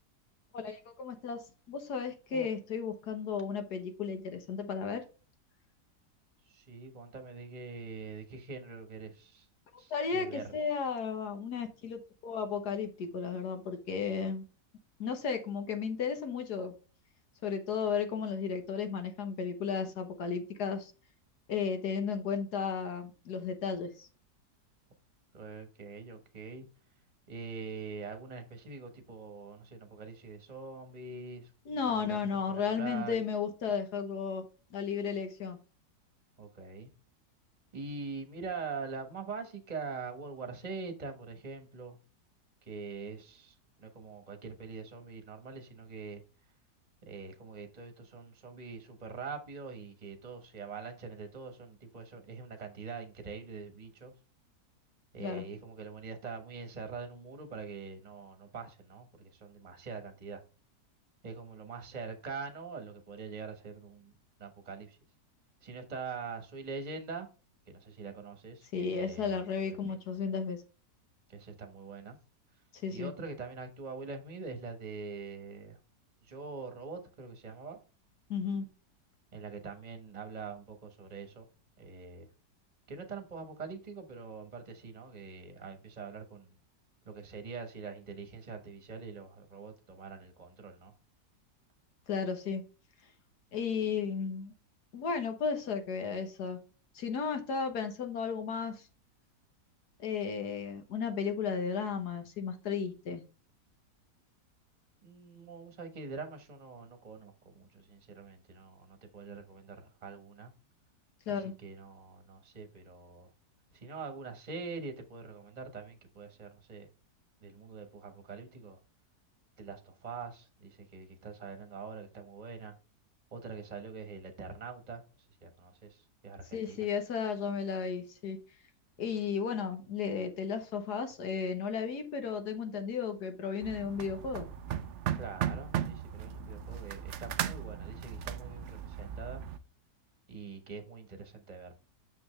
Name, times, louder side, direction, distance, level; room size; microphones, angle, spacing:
voice 1, 0.5-5.0 9.9-14.4 15.0-16.7 17.4-20.9 21.5-24.1 31.7-34.4 34.7-35.6 55.2-55.4 68.7-70.6 72.8-73.1 78.3-78.6 92.1-92.6 93.5-94.5 94.9-96.6 96.9-98.9 100.0-103.2 111.3-111.5 126.5-128.4 129.0-134.5, left 6 dB, 70° left, 1.7 m, -34 dB
voice 2, 6.4-9.5 9.8-10.5 25.3-26.7 27.3-32.2 32.5-33.2 36.4-36.9 37.7-42.0 42.7-46.2 47.1-54.1 55.1-60.4 61.2-64.1 64.4-65.0 65.6-67.3 67.7-69.4 69.6-70.0 71.3-72.2 72.9-75.8 76.2-77.8 79.3-81.5 81.8-82.3 82.9-86.5 87.0-90.9 105.0-110.5 111.3-113.3 113.7-116.9 117.4-118.8 119.6-122.7 123.3-125.0 125.4-126.8 135.1-139.4 140.3-141.7, right 4 dB, 25° right, 1.3 m, -44 dB
sound 1, 133.6-139.6, right 10 dB, 70° right, 0.7 m, -37 dB
7.1 x 6.0 x 3.2 m
omnidirectional pair, 1.8 m